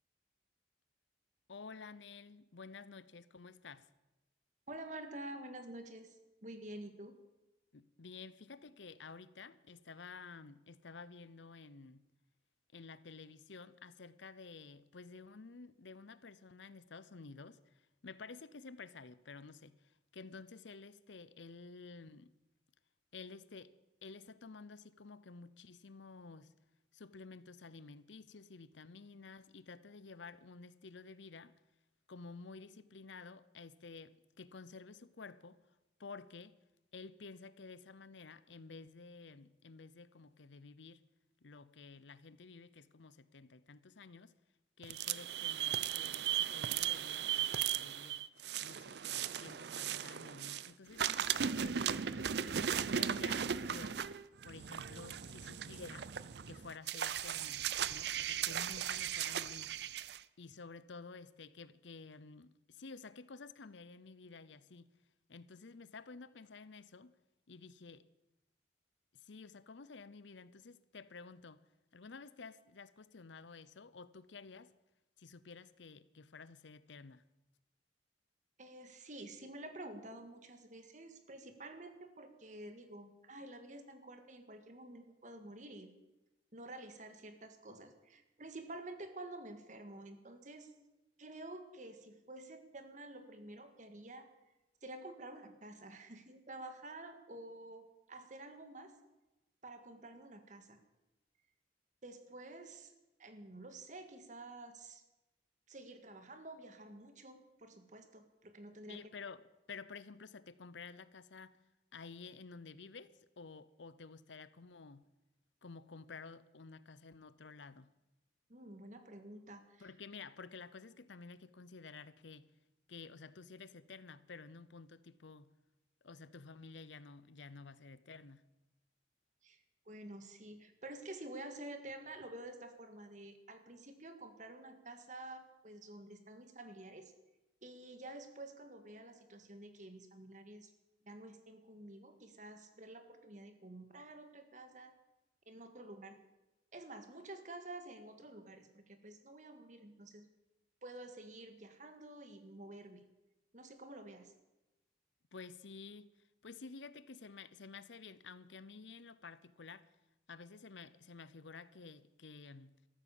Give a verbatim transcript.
Hola, Nel, buenas noches, ¿cómo estás? Hola Marta, buenas noches. Muy bien, ¿y tú? Bien, fíjate que ahorita estaba, estaba viendo en, en la televisión acerca de, pues de un, de una persona en Estados Unidos, me parece que es empresario, pero no sé, que entonces él, este, él, él, este, él está tomando así como que muchísimos suplementos alimenticios y vitaminas y trata de llevar un estilo de vida como muy disciplinado, este, que conserve su cuerpo porque él piensa que de esa manera, en vez de, en vez de como que de vivir lo que la gente vive, que es como setenta y tantos años, que él puede extender su, su periodo de vida hasta vivir, no sé, ciento cuarenta años, ¿no? Entonces se me hace súper interesante. ¿Qué harías yo, por ejemplo, si supiera que fuera a ser eterno, ¿no? O sea, que nunca me fuera a morir. Y sobre todo, este, que, que mm, sí, o sea, qué cosas cambiaría en mi vida y así. Entonces me estaba poniendo a pensar en eso y dije, sí, o sea, ¿cómo sería mi vida? Entonces te pregunto, ¿alguna vez te has, te has cuestionado eso? ¿O tú qué harías si supieras que, que fueras a ser eterna? Eh, sí, sí me lo he preguntado muchas veces, principalmente porque digo, ay, la vida es tan corta y en cualquier momento puedo morir y no realizar ciertas cosas, principalmente cuando me enfermo. Entonces, creo que si fuese eterna, lo primero que haría sería comprar una casa, trabajar o hacer algo más para comprarme una casa. Después, eh, no lo sé, quizás seguir trabajando, viajar mucho, por supuesto, porque no tendría Oye, que... pero, pero por ejemplo, o sea, ¿te comprarías la casa ahí en donde vives o, o te gustaría como, como comprar una casa en otro lado? Mm, buena pregunta. Porque mira, porque la cosa es que también hay que considerar que, que, o sea, tú sí eres eterna, pero en un punto tipo, o sea, tu familia ya no, ya no va a ser eterna. Bueno, sí, pero es que si voy a ser eterna, lo veo de esta forma, de al principio comprar una casa, pues donde están mis familiares, y ya después cuando vea la situación de que mis familiares ya no estén conmigo, quizás ver la oportunidad de comprar otra casa en otro lugar. Es más, muchas casas en otros lugares, porque pues no voy a morir, entonces puedo seguir viajando y moverme. No sé cómo lo veas. Pues sí, pues sí, fíjate que se me, se me hace bien, aunque a mí en lo particular, a veces se me, se me afigura que, que,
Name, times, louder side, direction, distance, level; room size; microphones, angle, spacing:
voice 1, 1.5-3.9 7.7-12.1 12.7-22.3 23.1-23.7 24.0-26.5 26.9-31.6 32.1-35.6 36.0-36.6 36.9-41.0 41.4-44.3 44.8-48.2 48.6-52.3 52.9-54.0 54.4-56.1 56.5-59.7 60.4-64.9 65.3-67.1 67.5-68.1 69.1-71.6 71.9-74.7 75.2-77.2 108.9-109.4 109.7-111.6 111.9-115.0 115.6-117.9 119.8-122.5 122.9-125.5 126.0-128.4 155.3-156.1 156.4-159.9 160.3-162.7, left 4 dB, 85° left, 0.7 m, -52 dB
voice 2, 4.7-7.2 78.6-85.9 86.5-90.7 91.2-94.3 94.8-98.9 99.6-100.8 102.0-102.9 103.2-105.0 105.7-109.0 118.5-119.9 129.4-137.1 137.6-140.7 141.0-144.9 145.5-146.2 146.7-150.3 150.8-153.0 153.5-154.3, right 1 dB, 45° right, 1.8 m, -50 dB
sound 1, 44.8-50.7 51.0-60.2, right 9 dB, 65° right, 0.5 m, -37 dB
14.0 x 13.5 x 7.1 m
head